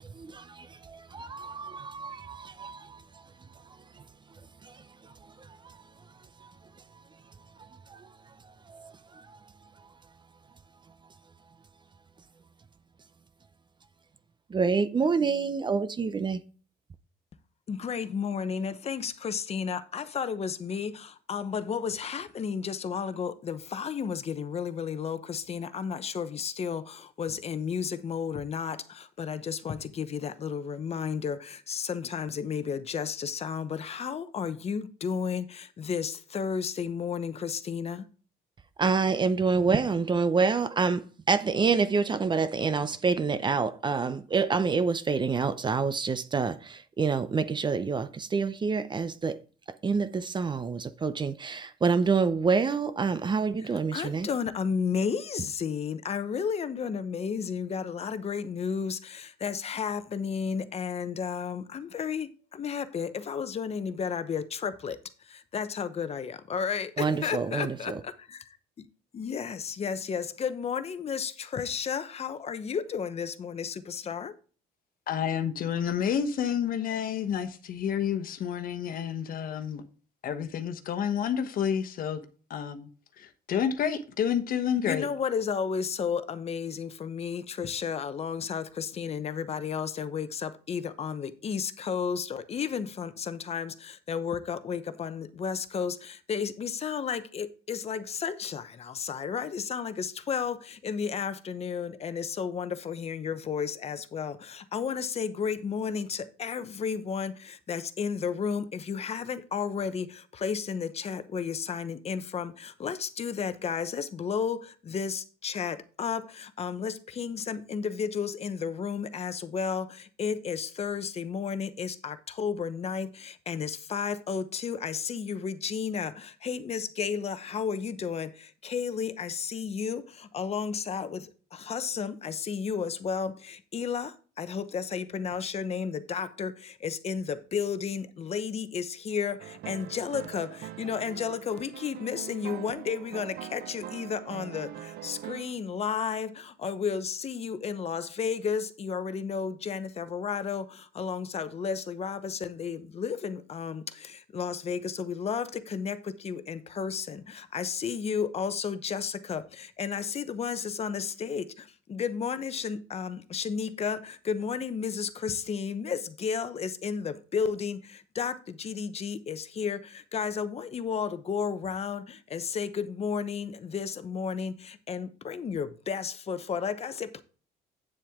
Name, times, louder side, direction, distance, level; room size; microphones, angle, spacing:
voice 1, 0.1-3.2 3.9-4.0 4.6-5.8 6.4-6.5 7.9-8.1 8.7-9.4 14.5-16.4 38.8-49.4 49.8-54.3 67.0-68.0, right 5 dB, 25° right, 0.6 m, -27 dB
voice 2, 17.7-38.1 53.9-68.9 69.1-74.3 84.8-177.2, left 6 dB, 40° left, 0.9 m, -33 dB
voice 3, 75.1-79.8 80.2-82.2 82.5-82.9 83.2-85.1, left 8 dB, 55° left, 1.2 m, -29 dB
sound 1, 139.4-145.7, right 14 dB, 70° right, 0.5 m, -42 dB
8.7 x 7.5 x 3.6 m
cardioid pair, 110°, 17 cm